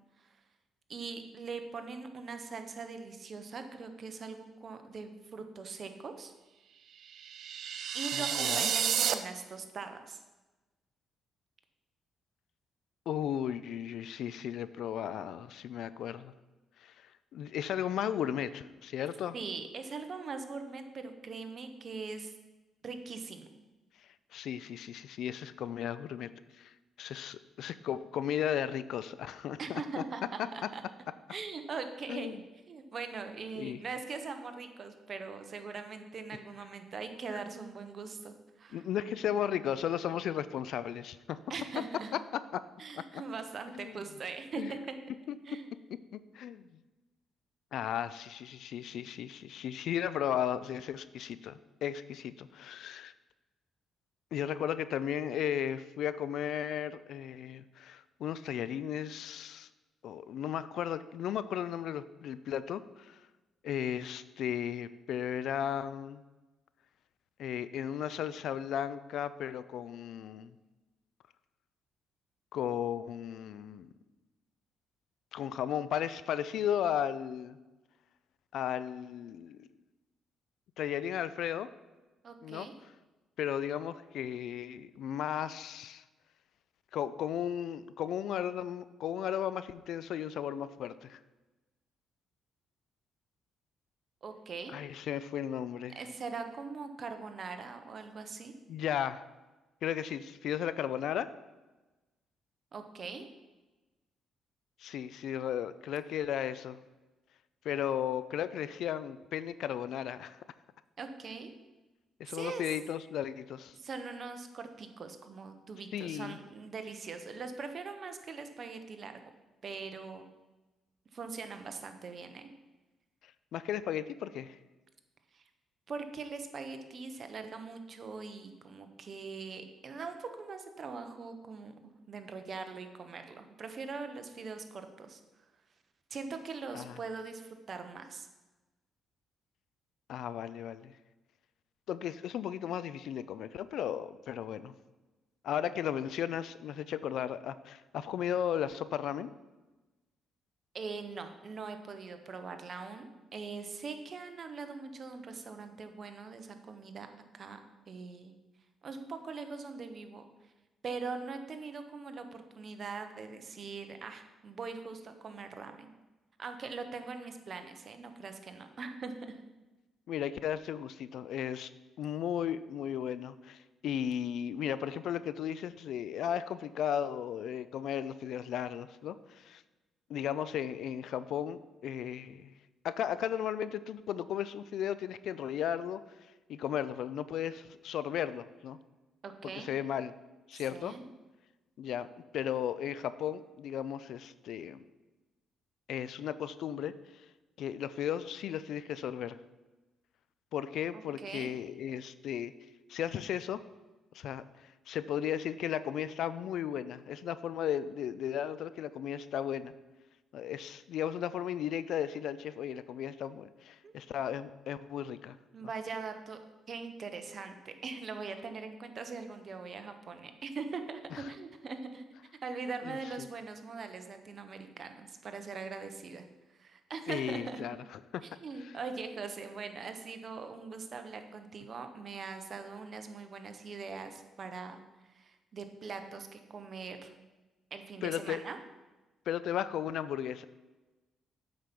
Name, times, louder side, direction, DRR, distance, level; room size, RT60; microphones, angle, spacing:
voice 1, 0.9-6.3 7.9-10.2 19.3-22.3 22.8-23.5 29.6-30.8 31.3-32.4 32.7-38.9 41.5-42.1 42.8-45.0 45.4-45.7 82.2-82.7 94.2-94.8 96.0-98.5 102.7-103.3 111.0-111.5 112.3-112.6 113.7-119.1 119.6-120.2 121.1-122.5 125.3-125.4 125.9-131.7 132.1-135.2 136.1-138.3 150.7-157.1 157.3-157.6 157.9-158.3 158.8-160.5 160.8-165.9 166.4-169.4 189.2-189.7 190.5-191.0 200.9-201.5 213.8-214.0 215.5-216.4 216.7-222.0 222.4-226.2 226.5-227.6 228.2-237.1 237.7-238.6, right 4 dB, 50° right, 7 dB, 0.9 m, -42 dB
sound 1, 7.1-9.1, right 8 dB, 70° right, 0.5 m, -30 dB
voice 2, 8.1-8.7 13.1-16.3 16.8-19.4 24.3-26.3 26.6-30.0 30.4-30.5 32.1-32.4 33.6-33.8 38.7-41.4 41.8-41.9 42.1-42.6 43.1-43.2 43.7-43.9 44.6-44.7 45.3-45.6 45.9-46.7 47.7-53.1 54.3-59.7 60.0-63.2 63.6-66.2 67.4-70.5 72.5-73.9 75.3-77.6 78.5-79.7 80.8-81.7 82.4-82.7 83.4-86.0 86.9-91.2 94.7-96.0 98.7-99.2 99.8-101.3 104.8-106.8 107.6-110.4 112.2-113.8 115.9-116.4 123.5-124.6 136.7-137.0 140.1-140.9 141.9-144.7 145.4-149.3 170.1-171.7 172.0-179.6 180.1-182.5 182.8-186.0 186.5-188.8 189.5-190.1 190.5-190.9 191.8-192.1 192.3-194.8 195.9-197.2 197.6-199.4 200.5-202.5 202.9-203.6 204.1-209.7 210.3-215.4 221.1-221.2 222.8-223.0 227.1-228.2 228.6-228.7 238.0-238.4 239.3-240.5, left 10 dB, 75° left, 15 dB, 0.4 m, -35 dB
7.9 x 5.8 x 5.3 m, 1.1 s
cardioid pair, 90°, 0 cm